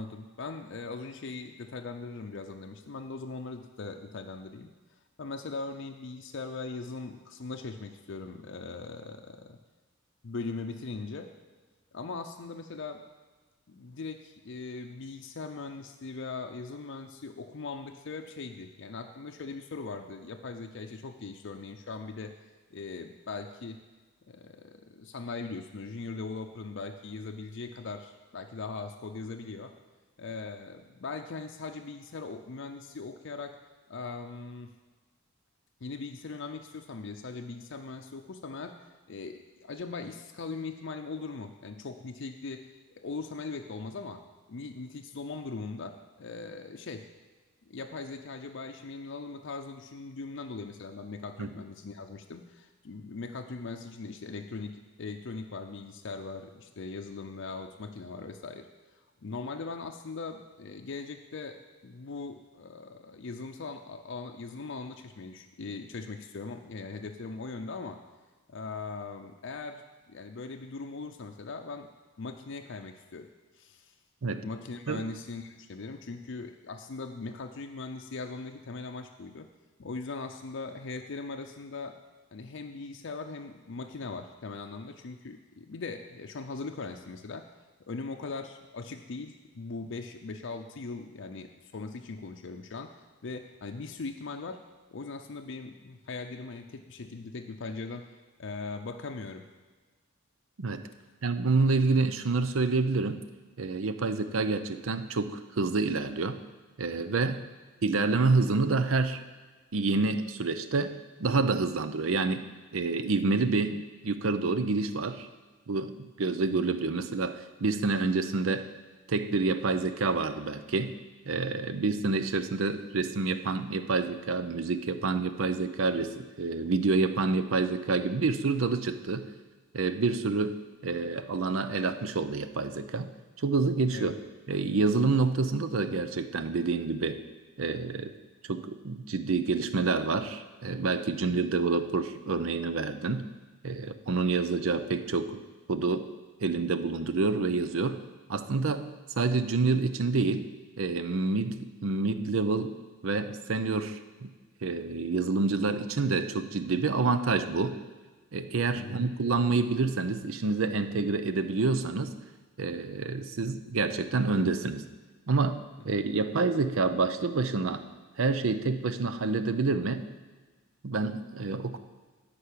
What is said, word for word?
Anladım. Ben, eee, az önce şeyi detaylandırırım birazdan demiştim. Ben de o zaman onları deta detaylandırayım. Ben mesela örneğin bilgisayar veya yazılım kısmında çalışmak istiyorum, eee, bölümü bitirince. Ama aslında mesela direkt, eee, bilgisayar mühendisliği veya yazılım mühendisliği okumamdaki sebep şeydi. Yani aklımda şöyle bir soru vardı. Yapay zeka işte çok gelişti örneğin. Şu an bile eee, belki eee sen daha iyi biliyorsunuz. Junior developer'ın belki yazabileceği kadar belki daha az kod yazabiliyor. Eee, belki hani sadece bilgisayar mühendisliği okuyarak emm, yine bilgisayara yönelmek istiyorsam bile sadece bilgisayar mühendisliği okursam eğer eee, acaba işsiz kalabilme ihtimalim olur mu? Yani çok nitelikli olursam elbette olmaz ama ni niteliksiz olmam durumunda eee, şey yapay zeka acaba işimi elimden alır mı tarzında düşündüğümden dolayı mesela ben Hı mekatronik hı. mühendisliğini yazmıştım. Mekatronik mühendisliği içinde işte elektronik elektronik var, bilgisayar var, işte yazılım veyahut makine var vesaire. Normalde ben aslında eee, gelecekte bu eee, yazılımsal alan, alan- yazılım alanında çalışmayı düş- eee, çalışmak istiyorum. Yani hedeflerim o yönde ama eee, eğer yani böyle bir durum olursa mesela ben makineye kaymak istiyorum. Evet. Makine Tabii. mühendisliğini düşünebilirim. Çünkü aslında mekatronik mühendisliği yazmamdaki temel amaç buydu. O yüzden aslında hedeflerim arasında hani hem bilgisayar var hem makine var temel anlamda. Çünkü bir de şu an hazırlık öğrencisiyim mesela. Önüm o kadar açık değil. Bu beş altı yıl yani sonrası için konuşuyorum şu an. Ve hani bir sürü ihtimal var. O yüzden aslında benim hayallerim hani tek bir şekilde tek bir pencereden eee, bakamıyorum. Evet. Yani bununla ilgili şunları söyleyebilirim. Ee, yapay zeka gerçekten çok hızlı ilerliyor. Ee, ve ilerleme hızını da her yeni süreçte daha da hızlandırıyor. Yani e, ivmeli bir yukarı doğru gidiş var. Bu gözle görülebiliyor. Mesela bir sene öncesinde tek bir yapay zeka vardı belki. Ee, bir sene içerisinde resim yapan yapay zeka, müzik yapan yapay zeka, resim, e, video yapan yapay zeka gibi bir sürü dalı çıktı. E, bir sürü e, alana el atmış oldu yapay zeka. Çok hızlı geçiyor. Evet. E, yazılım noktasında da gerçekten dediğin gibi e, çok ciddi gelişmeler var. E, belki Junior Developer örneğini verdin. E, onun yazacağı pek çok kodu elinde bulunduruyor ve yazıyor. Aslında sadece Junior için değil, e, mid, mid level ve senior e, yazılımcılar için de çok ciddi bir avantaj bu. E, Eğer Hı hı. onu kullanmayı bilirseniz, işinize entegre edebiliyorsanız e, siz gerçekten öndesiniz. Ama e, yapay zeka başlı başına her şeyi tek başına halledebilir mi? Ben e, o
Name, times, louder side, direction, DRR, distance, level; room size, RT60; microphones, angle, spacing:
voice 1, 0.0-4.7 5.2-9.6 10.2-11.3 11.9-13.0 13.7-22.4 22.7-23.8 24.3-29.7 30.2-33.6 33.9-34.7 35.8-38.8 39.1-44.2 44.5-47.1 47.7-58.7 59.2-68.0 68.5-71.9 72.2-73.9 74.4-79.5 79.8-82.0 82.3-87.5 87.9-92.9 93.2-94.6 94.9-98.1 98.4-99.4 133.9-134.1 158.8-159.2, left 4 dB, 60° left, 5 dB, 0.5 m, -40 dB
voice 2, 101.2-103.2 103.6-106.4 106.8-107.4 107.8-109.2 109.7-110.9 111.2-112.4 112.7-115.3 115.7-118.7 119.1-120.9 121.3-129.3 129.7-130.6 130.8-133.1 133.4-134.2 134.5-137.2 137.6-138.1 138.4-143.3 143.6-145.4 145.7-146.1 146.4-148.0 148.3-148.9 149.2-150.5 150.8-152.7 153.0-154.3 154.6-157.8 158.3-162.1 162.6-164.8 165.3-165.6 165.8-167.9 168.2-170.0 170.8-171.8, right 3 dB, 75° right, 10 dB, 0.6 m, -28 dB
10.5 x 5.4 x 8.4 m, 1.3 s
head